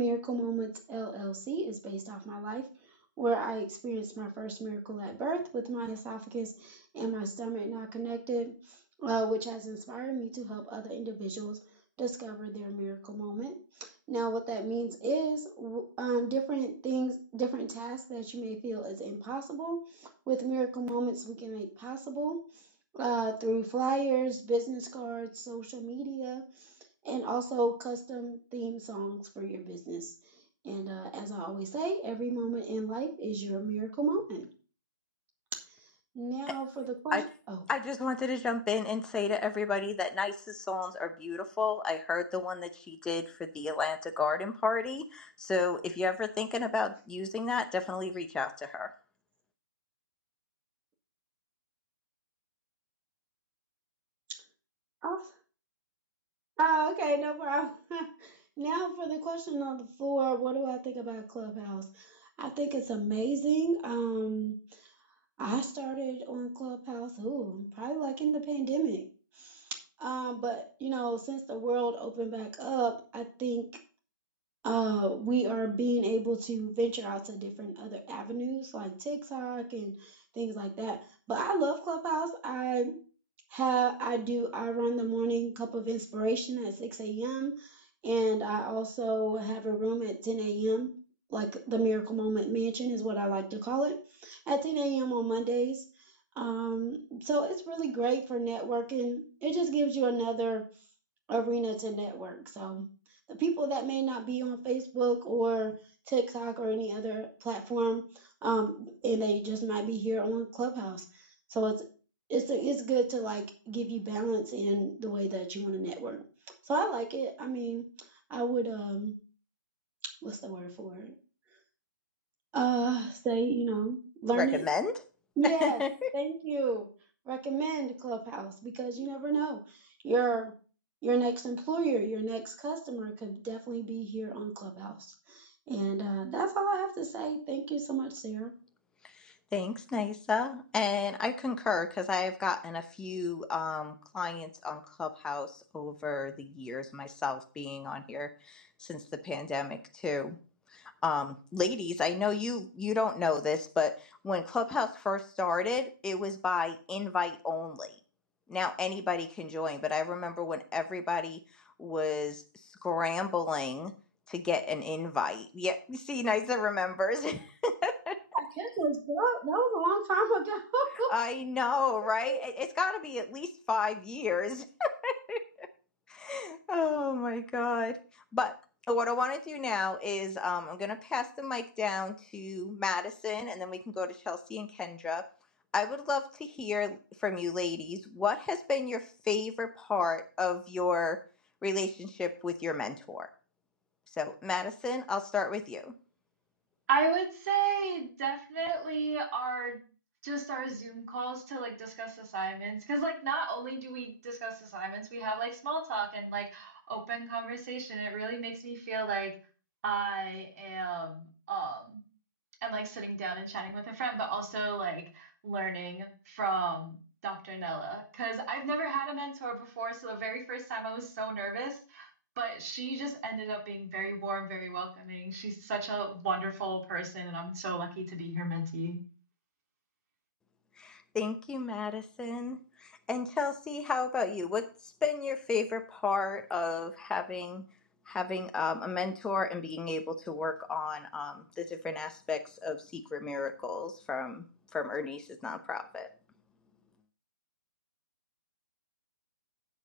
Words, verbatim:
Miracle Moments L L C is based off my life, where I experienced my first miracle at birth with my esophagus and my stomach not connected, uh, which has inspired me to help other individuals discover their miracle moment. Now, what that means is um, different things, different tasks that you may feel is impossible. With miracle moments, we can make possible uh, through flyers, business cards, social media, and also custom theme songs for your business. And uh, as I always say, every moment in life is your miracle moment. Now for the question. I, oh. I just wanted to jump in and say to everybody that Nice's songs are beautiful. I heard the one that she did for the Atlanta Garden Party. So if you're ever thinking about using that, definitely reach out to her. Oh, oh okay, no problem. Now for the question on the floor, what do I think about Clubhouse? I think it's amazing. Um, I started on Clubhouse, ooh, probably like in the pandemic. Um, but, you know, since the world opened back up, I think uh, we are being able to venture out to different other avenues like TikTok and things like that. But I love Clubhouse. I have, I do, I run the morning cup of inspiration at six a.m. And I also have a room at ten a.m. Like the Miracle Moment Mansion is what I like to call it, at ten a.m. on Mondays. Um, so it's really great for networking. It just gives you another arena to network. So the people that may not be on Facebook or TikTok or any other platform, um, and they just might be here on Clubhouse. So it's it's a, it's good to like give you balance in the way that you want to network. So I like it. I mean, I would um, what's the word for it? Uh, say you know, learn it. Recommend? Yes, thank you. Recommend Clubhouse because you never know. Your your next employer, your next customer could definitely be here on Clubhouse. And uh, that's all I have to say. Thank you so much, Sarah. Thanks, Nisa. And I concur because I have gotten a few um, clients on Clubhouse over the years, myself being on here since the pandemic too. Um, ladies, I know you you don't know this, but when Clubhouse first started, it was by invite only. Now anybody can join, but I remember when everybody was scrambling to get an invite. Yeah, see, Nisa remembers. That was a long time ago. I know, right? It's got to be at least five years. Oh my God. But what I want to do now is um, I'm going to pass the mic down to Madison, and then we can go to Chelsea and Kendra. I would love to hear from you ladies. What has been your favorite part of your relationship with your mentor? So Madison, I'll start with you. I would say definitely our just our Zoom calls to like discuss assignments, because like not only do we discuss assignments, we have like small talk and like open conversation. It really makes me feel like I am um and like sitting down and chatting with a friend, but also like learning from Doctor Nella, because I've never had a mentor before, so the very first time I was so nervous. But she just ended up being very warm, very welcoming. She's such a wonderful person, and I'm so lucky to be her mentee. Thank you, Madison. And Chelsea, how about you? What's been your favorite part of having having um, a mentor and being able to work on um, the different aspects of Secret Miracles from from Ernie's nonprofit?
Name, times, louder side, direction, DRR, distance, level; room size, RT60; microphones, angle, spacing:
voice 1, 0.0-2.6 3.2-8.5 9.0-11.6 12.0-13.5 13.8-22.4 22.9-26.7 27.0-30.1 30.6-34.5 36.2-37.6 55.0-55.2 56.6-64.8 65.4-69.0 69.4-69.6 70.0-73.7 74.6-81.0 81.3-83.0 83.5-90.9 91.3-95.8 96.4-100.6 101.3-102.9 103.3-105.7 106.1-111.0 111.5-111.8 112.3-116.2 116.6-117.8 118.3-119.2 120.2-121.1 122.5-124.7 125.4-125.8 126.1-126.9 127.3-130.5 131.0-135.0 135.3-138.5 168.3-171.1 171.8-171.9 172.3-172.4, right 3 dB, 15° right, 4 dB, 2.0 m, -32 dB
voice 2, 37.7-48.9 124.3-124.9 125.4-126.1 139.2-150.4 150.7-157.9 158.5-161.4 161.8-163.9 164.3-168.2 171.1-175.7 176.1-178.0 178.3-178.5 178.9-185.2 185.7-191.2 191.6-193.3 194.2-195.9 230.8-234.7 235.0-237.6 238.1-244.4 244.7-246.1, left 4 dB, 5° left, 6 dB, 0.8 m, -32 dB
voice 3, 196.9-199.8 200.2-209.3 209.8-212.0 212.6-217.0 217.2-222.1 222.4-229.0, right 4 dB, 45° right, 1 dB, 3.1 m, -34 dB
10.5 x 7.7 x 4.0 m, 0.36 s
hypercardioid pair, 145°, 11 cm